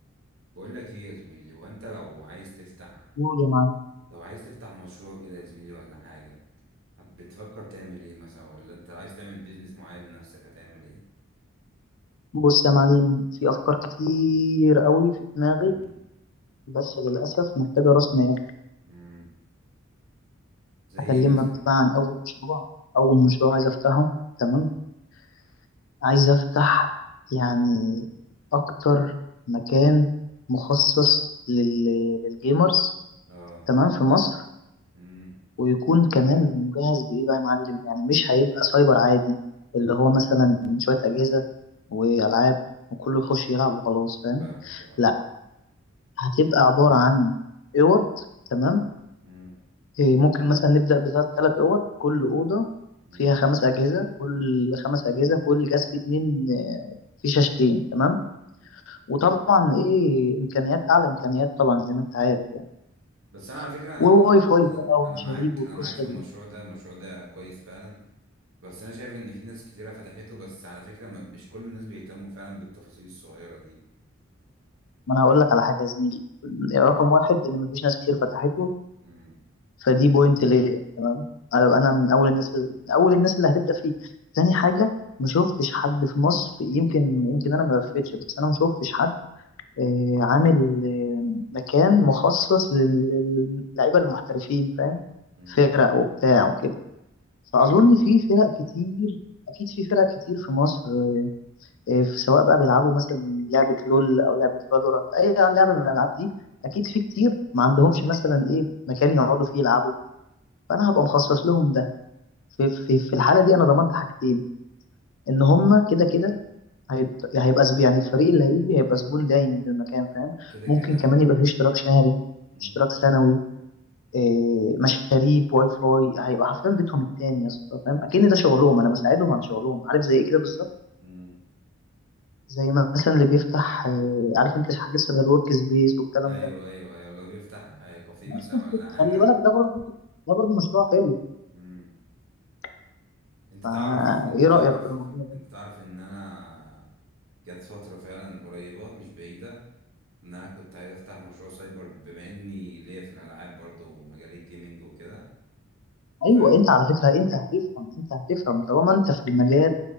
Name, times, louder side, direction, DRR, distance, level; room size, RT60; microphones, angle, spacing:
voice 1, 0.5-3.1 4.1-6.3 7.0-11.0 15.5-15.9 18.9-19.3 20.9-21.6 24.5-24.7 33.3-33.7 34.9-35.3 44.4-45.0 49.2-49.6 53.1-53.4 58.6-58.7 63.3-64.3 64.6-68.0 68.6-73.8 75.2-75.4 79.0-79.3 81.6-81.9 95.4-95.7 97.6-98.2 106.6-106.9 120.5-121.3 122.5-122.8 131.0-131.3 136.2-139.3 141.5-141.9 143.5-144.8 145.3-146.9 147.4-149.6 150.2-155.2 156.3-156.7, right 1 dB, 80° right, -3 dB, 1.1 m, -42 dB
voice 2, 3.2-3.8 12.3-15.7 16.7-18.4 21.1-22.7 22.9-24.1 24.4-24.7 26.0-26.9 27.3-28.0 28.5-29.1 29.5-30.1 30.5-32.9 33.7-34.4 35.6-39.4 39.7-41.4 41.9-42.5 43.0-45.1 46.2-47.3 47.7-48.1 48.5-48.8 50.0-52.7 53.2-57.0 57.2-58.2 58.9-62.6 64.0-66.2 75.1-78.7 79.8-81.2 81.5-83.9 84.3-84.9 85.2-89.2 89.8-95.0 95.5-96.8 97.5-98.5 98.7-99.2 99.6-101.3 101.9-106.3 106.7-109.9 110.7-111.9 112.6-114.4 115.3-116.3 116.9-122.2 122.6-123.4 124.1-130.7 132.5-136.4 138.3-138.6 139.0-139.8 140.3-141.2 143.6-145.4 156.2-159.7, left 3 dB, 70° left, 8 dB, 0.4 m, -21 dB
3.7 x 3.3 x 3.2 m, 0.85 s
head